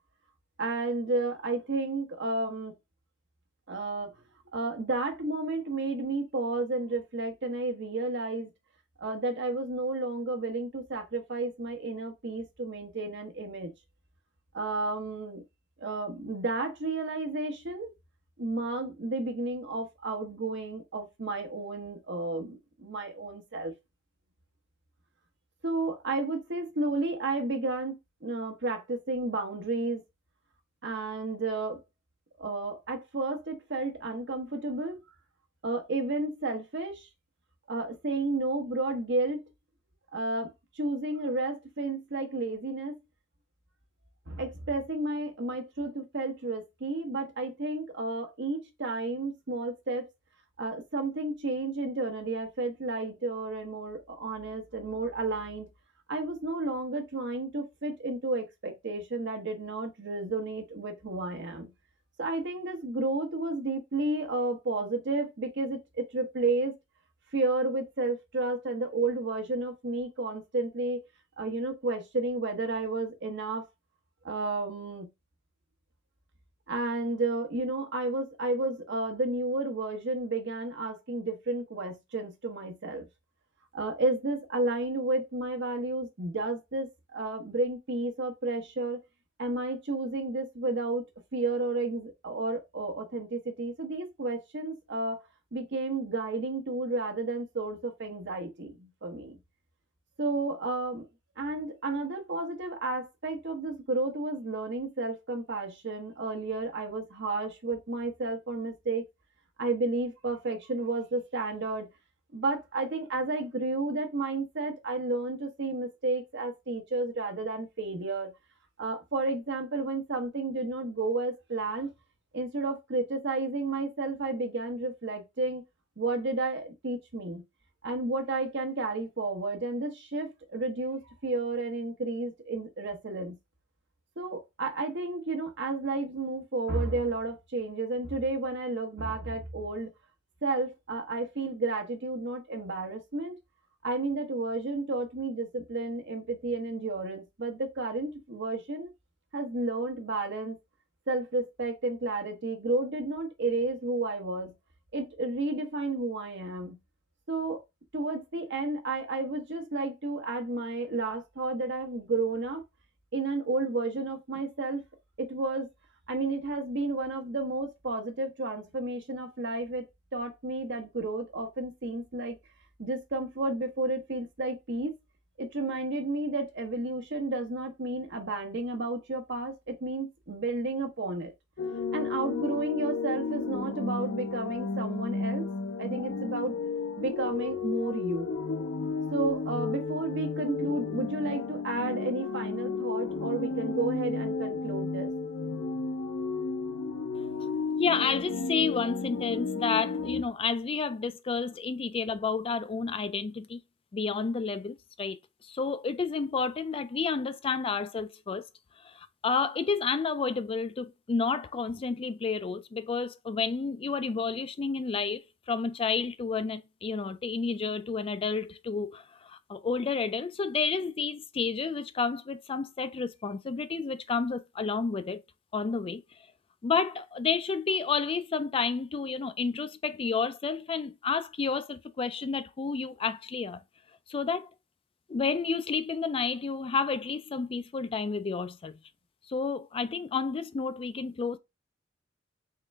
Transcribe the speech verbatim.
And uh, I think um, uh, uh, that moment made me pause and reflect, and I realized uh, that I was no longer willing to sacrifice my inner peace to maintain an image. Um, uh, that realization marked the beginning of outgoing of my own uh, my own self. So I would say slowly I began uh, practicing boundaries, and uh, uh, at first it felt uncomfortable, uh, even selfish. Uh, saying no brought guilt. Uh, choosing rest feels like laziness. Expressing my my truth felt risky, but I think uh, each time small steps, uh, something changed internally. I felt lighter and more honest and more aligned. I was no longer trying to fit into expectation that did not resonate with who I am. So I think this growth was deeply uh, positive because it, it replaced fear with self trust, and the old version of me constantly uh, you know questioning whether I was enough. um, and uh, you know i was i was uh, the newer version began asking different questions to myself. Uh, is this aligned with my values? Does this uh, bring peace or pressure? Am I choosing this without fear or ex- or, or authenticity? So these questions uh, became guiding tool rather than source of anxiety for me. So, um, and another positive aspect of this growth was learning self compassion. Earlier, I was harsh with myself for mistakes. I believe perfection was the standard. But I think as I grew that mindset, I learned to see mistakes as teachers rather than failure. Uh, for example, when something did not go as planned, instead of criticizing myself, I began reflecting, what did I teach me and what I can carry forward. And this shift reduced fear and increased in resilience. So I, I think, you know, as lives move forward, there are a lot of changes. And today, when I look back at old self, uh, I feel gratitude, not embarrassment. I mean, that version taught me discipline, empathy, and endurance. But the current version has learned balance, self respect, and clarity. Growth did not erase who I was, it redefined who I am. So, towards the end, I, I would just like to add my last thought that I've grown up in an old version of myself. It was, I mean, it has been one of the most positive transformation of life. It taught me that growth often seems like discomfort before it feels like peace. It reminded me that evolution does not mean abandoning about your past, it means building upon it. And outgrowing yourself is not about becoming someone else, I think it's about becoming more you. So, uh, before we conclude, would you like to add any final thought, or we can go ahead and conclude this? Yeah, I'll just say one sentence that, you know, as we have discussed in detail about our own identity beyond the labels, right? So it is important that we understand ourselves first. Uh, it is unavoidable to not constantly play roles, because when you are evolutioning in life from a child to an, you know, teenager to an adult to uh, older adult, so there is these stages which comes with some set responsibilities which comes as- along with it on the way. But there should be always some time to, you know, introspect yourself and ask yourself a question that who you actually are, so that when you sleep in the night you have at least some peaceful time with yourself. So I think on this note we can close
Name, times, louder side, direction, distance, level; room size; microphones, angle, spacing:
voice 1, 0.6-2.7 3.7-4.1 4.5-8.5 9.0-13.7 14.5-15.4 15.8-17.9 18.4-23.7 25.6-30.0 30.8-31.8 32.4-35.0 35.6-37.1 37.7-39.4 40.1-42.9 44.3-50.1 50.6-55.7 56.1-61.7 62.2-66.8 67.3-71.0 71.4-73.7 74.2-75.1 76.7-83.1 83.7-89.0 89.4-91.0 91.3-95.2 95.5-99.4 100.2-101.1 101.4-109.0 109.6-111.9 112.3-118.3 118.8-121.9 122.3-125.6 126.0-127.4 127.8-133.4 134.2-139.9 140.4-143.4 143.8-148.9 149.3-150.6 151.1-154.5 154.9-156.8 157.3-157.6 157.9-162.6 163.1-164.8 165.2-165.7 166.1-169.9 170.1-172.4 172.8-174.9 175.4-181.3 181.9-185.4 185.8-186.5 187.0-188.3 189.1-195.1, right 2 dB, 65° right, 1.0 m, -32 dB
sound 1, 181.6-200.2, left 4 dB, 80° left, 0.6 m, -33 dB
voice 2, 197.8-203.6 203.9-205.2 205.5-208.5 208.8-225.2 225.5-226.0 226.6-233.6 234.1-234.5 235.1-238.8 239.3-241.4, left 5 dB, 30° left, 0.3 m, -30 dB
3.8 x 3.1 x 3.4 m
head